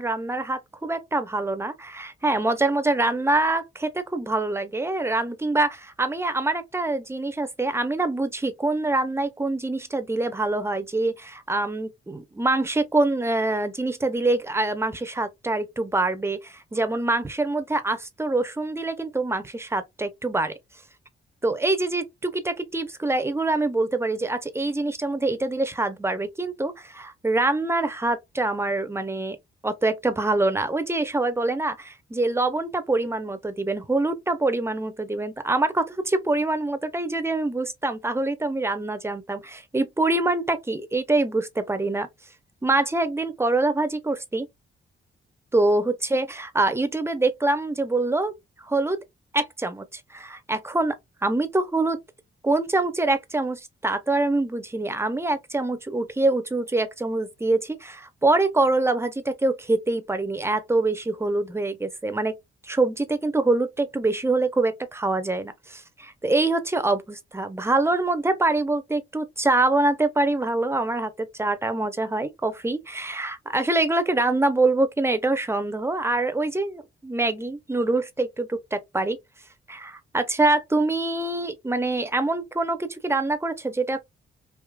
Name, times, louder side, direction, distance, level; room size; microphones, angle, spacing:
voice 1, 0.0-20.5 21.4-29.4 29.6-42.1 42.6-44.5 45.5-48.3 48.6-49.0 49.3-51.0 51.2-52.0 52.4-62.4 62.6-79.2 79.7-84.0, right 2 dB, 10° right, 0.6 m, -25 dB
4.7 x 2.8 x 2.3 m
wide cardioid pair, 140°, 21 cm